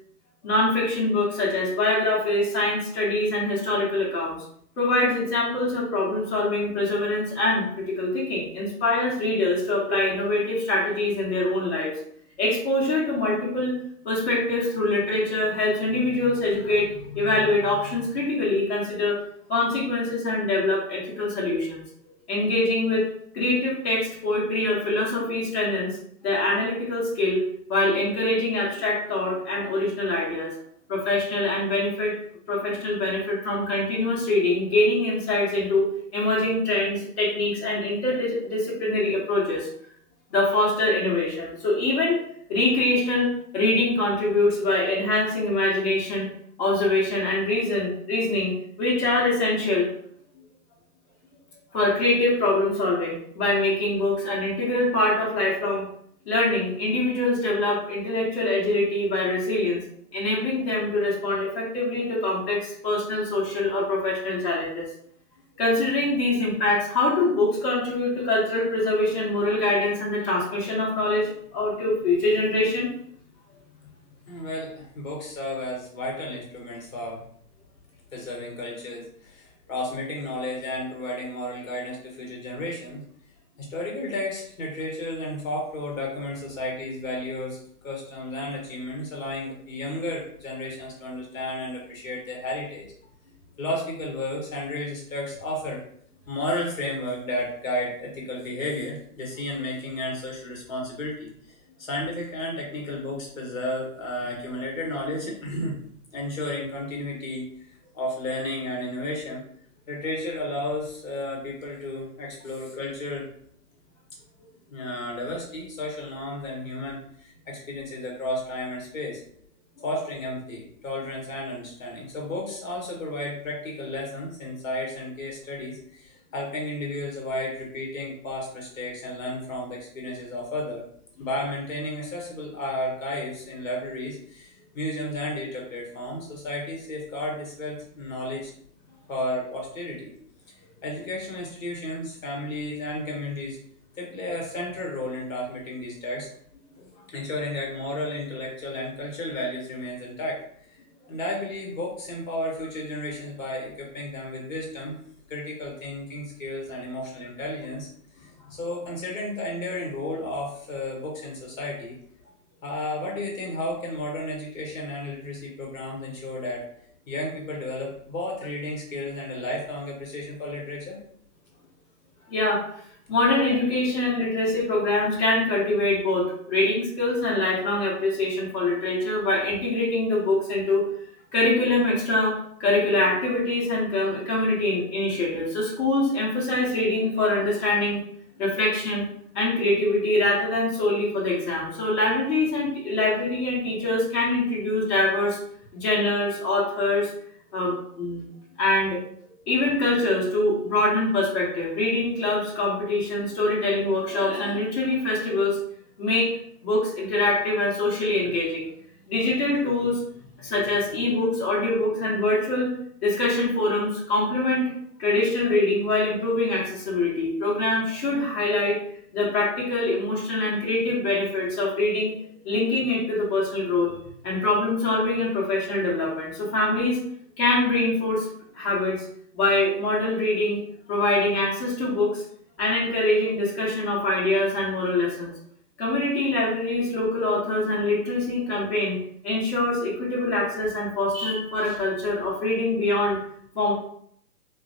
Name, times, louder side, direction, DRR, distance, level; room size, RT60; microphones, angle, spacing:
voice 1, 0.4-4.4 4.8-11.9 12.4-13.8 14.0-19.2 19.5-21.8 22.3-23.0 23.3-26.0 26.2-30.5 30.9-32.2 32.5-39.7 40.3-42.2 42.5-46.3 46.6-49.9 51.7-55.9 56.3-59.8 60.1-64.8 65.6-72.9 131.2-131.3 158.5-158.6 172.3-172.6 173.1-180.8 181.3-182.3 182.6-188.0 188.4-189.0 189.3-195.4 195.7-197.1 197.5-198.3 198.6-199.0 199.5-205.6 206.0-206.3 206.6-208.7 209.1-210.0 210.4-212.7 213.0-214.7 215.0-218.8 219.1-223.9 224.2-227.0 227.4-228.3 228.5-229.0 229.3-230.6 230.9-232.2 232.6-235.3 235.8-239.0 239.2-243.2 243.5-243.7, left 2 dB, 45° left, -6 dB, 1.3 m, -24 dB
voice 2, 74.3-77.2 78.1-83.0 83.6-92.9 93.6-95.8 96.3-105.8 106.1-109.4 109.9-113.3 114.7-119.2 119.8-130.8 131.2-138.5 139.1-140.1 140.8-143.6 144.0-146.3 147.1-150.4 151.1-155.0 155.3-157.9 158.5-162.0 162.6-166.6 167.1-171.0, left 1 dB, 60° left, -2 dB, 1.4 m, -32 dB
4.3 x 2.1 x 2.8 m, 0.66 s
hypercardioid pair, 145°, 46 cm